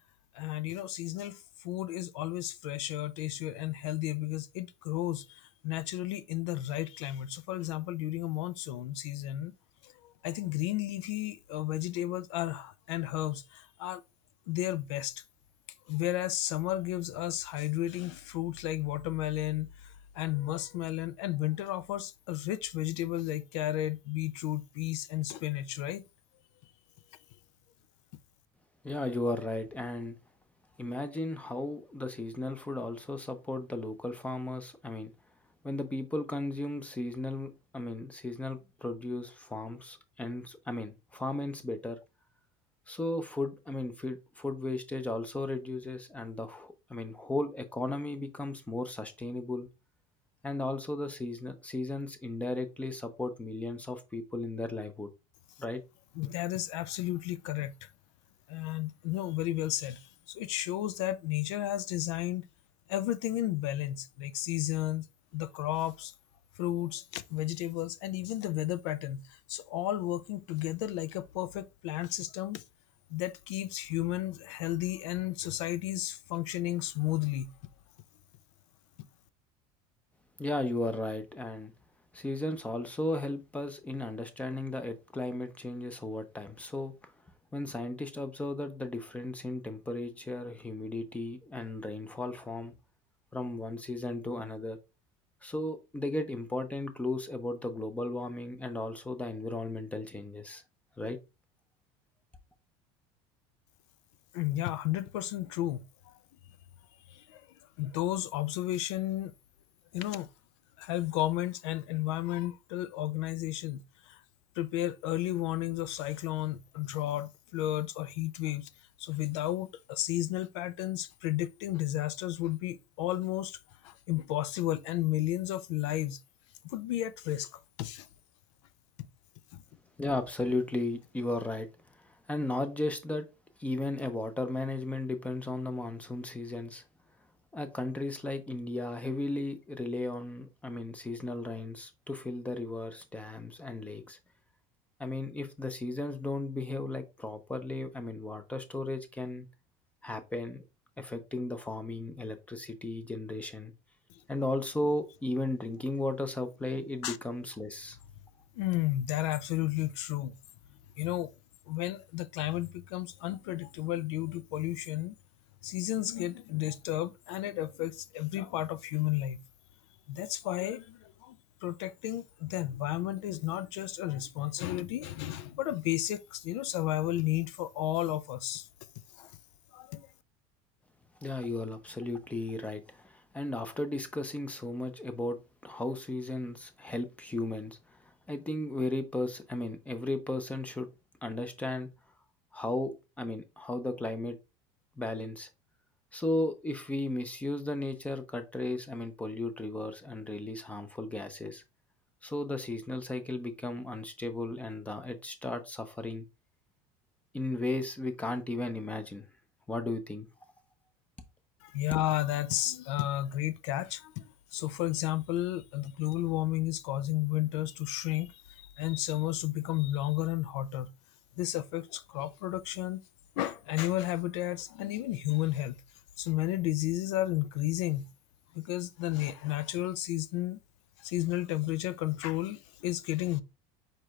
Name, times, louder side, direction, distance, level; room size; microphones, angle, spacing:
voice 1, 0.3-9.5 9.8-14.0 14.5-15.2 15.9-26.1 56.2-57.7 58.5-62.4 62.9-65.0 65.3-66.1 66.6-72.6 73.1-77.5 104.3-106.1 107.1-107.4 107.8-109.3 109.9-110.3 110.8-113.8 114.1-114.2 114.6-118.7 119.0-123.6 123.8-126.2 126.6-128.1 129.5-129.6 154.1-154.2 157.0-157.2 158.6-160.3 161.0-161.3 161.7-165.1 165.6-169.4 170.1-178.7 179.2-179.3 179.7-180.1 211.6-220.9 221.4-223.0 223.4-225.8 226.2-228.1 228.5-230.6 231.0-233.4, left 15 dB, 85° left, 0.5 m, -33 dB
voice 2, 28.8-30.2 30.8-35.1 35.6-42.0 42.9-49.7 50.4-55.1 55.6-55.8 80.4-81.7 82.1-87.1 87.5-92.7 93.3-94.8 95.4-100.6 101.0-101.2 130.0-131.7 132.0-133.3 133.6-136.8 137.5-144.2 145.0-149.5 150.0-150.6 151.0-153.7 154.3-158.0 181.2-190.9 191.2-191.9 192.5-194.4 195.0-195.5 196.1-201.6 202.2-206.2 207.3-209.2 209.7-210.3, left 2 dB, 10° left, 0.7 m, -35 dB
4.9 x 4.4 x 2.4 m
supercardioid pair, 135°, 15 cm